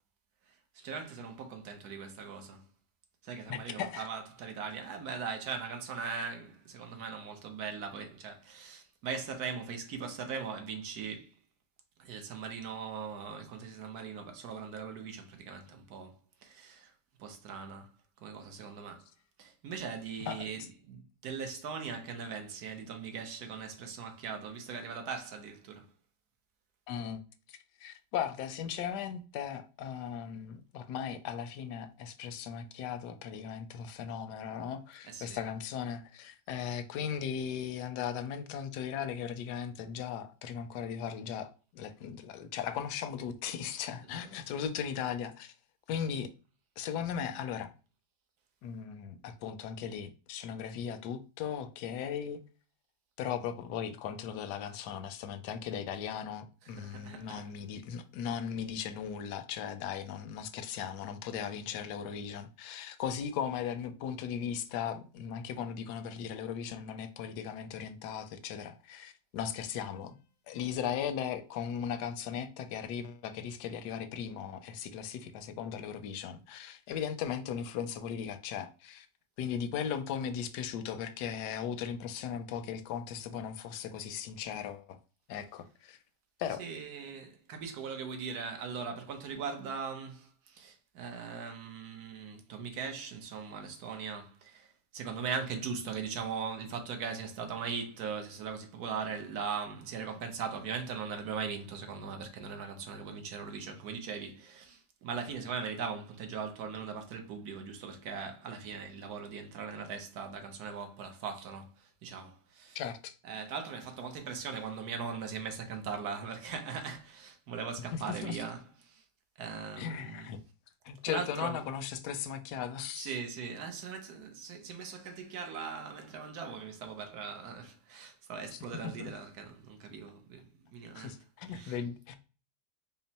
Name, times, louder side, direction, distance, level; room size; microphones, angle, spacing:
voice 1, 0.7-2.7 3.2-11.3 12.0-16.1 16.4-16.9 17.2-17.9 18.2-19.1 19.4-25.9 35.1-35.4 44.1-44.3 56.6-57.5 86.6-112.8 113.2-119.0 119.4-120.3 121.0-121.6 122.9-131.2 131.5-131.7, right 6 dB, 70° right, 1.3 m, -40 dB
voice 2, 3.5-4.1 20.2-20.5 26.9-27.2 27.5-45.5 45.9-46.3 46.8-47.7 48.6-52.4 53.2-70.2 70.5-79.1 79.4-85.0 85.3-86.0 86.4-86.6 112.7-113.2 117.9-118.4 119.8-120.4 120.8-123.1 128.5-128.6 129.0-129.1 130.9-132.2, left 8 dB, 80° left, 1.1 m, -37 dB
4.3 x 2.0 x 4.0 m
omnidirectional pair, 1.7 m